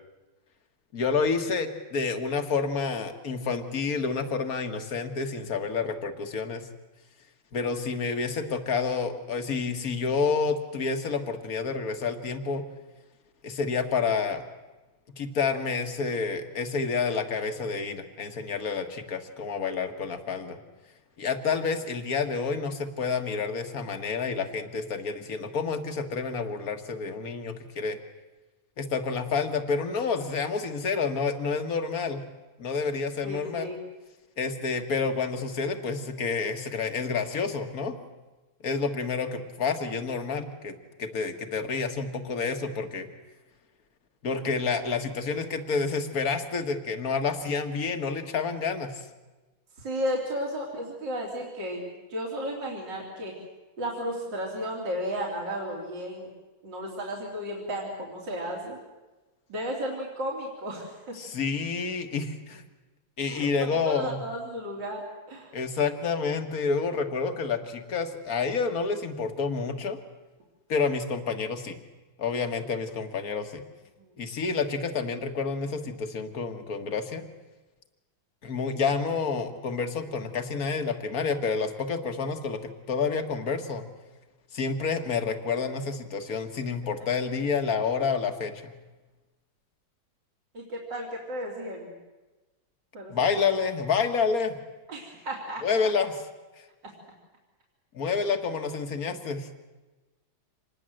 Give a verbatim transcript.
Yo lo hice de una forma infantil, de una forma inocente, sin saber las repercusiones. Pero si me hubiese tocado, o si, si yo tuviese la oportunidad de regresar al tiempo, eh, sería para quitarme ese, esa idea de la cabeza de ir a enseñarle a las chicas cómo bailar con la falda. Ya tal vez el día de hoy no se pueda mirar de esa manera y la gente estaría diciendo, ¿cómo es que se atreven a burlarse de un niño que quiere estar con la falda? Pero no, seamos sinceros, no, no es normal, no debería ser Sí, normal. sí. Este, pero cuando sucede, pues que es, gra- es gracioso, ¿no? Es lo primero que pasa y es normal que, que te, que te rías un poco de eso porque, porque la, la situación es que te desesperaste de que no lo hacían bien, no le echaban ganas. Sí, de hecho eso, eso te iba a decir que yo solo imaginar que la frustración de vean, háganlo bien, no lo están haciendo bien, vean cómo se hace, debe ser muy cómico. Sí, y, y, y Poniéndolos a luego, todos en su lugar. exactamente, y luego recuerdo que las chicas, a ellos no les importó mucho, pero a mis compañeros sí, obviamente a mis compañeros sí. Y sí, las chicas también recuerdan esa situación con, con Gracia. Mu- ya no converso con casi nadie de la primaria, pero las pocas personas con las que todavía converso, siempre me recuerdan esa situación, sin importar el día, la hora o la fecha. ¿Y qué tal? ¿Qué te decían? ¿Cuál es el Báilale, feedback? báilale, muévelas, muévela como nos enseñaste.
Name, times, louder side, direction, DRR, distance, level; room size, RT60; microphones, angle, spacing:
voice 1, 0.9-6.6 7.5-12.6 13.4-14.4 15.2-20.6 21.2-28.0 28.8-32.2 32.6-33.7 34.4-37.9 38.6-43.1 44.2-48.9 61.2-62.6 63.2-64.2 65.5-70.0 70.7-71.8 72.2-73.6 74.2-77.2 78.4-83.9 84.5-88.7 93.1-94.6 95.6-96.2 97.9-99.5, left 5 dB, 50° left, 7 dB, 2.0 m, -29 dB
voice 2, 33.2-33.8 49.8-51.8 52.1-53.4 53.8-56.3 56.6-58.8 59.5-61.2 63.3-65.5 74.0-74.1 90.5-91.9 92.9-93.5 94.9-95.9 96.8-96.9, equal, 65° right, -1 dB, 3.8 m, -34 dB
26.5 x 20.0 x 7.8 m, 1.2 s
omnidirectional pair, 2.1 m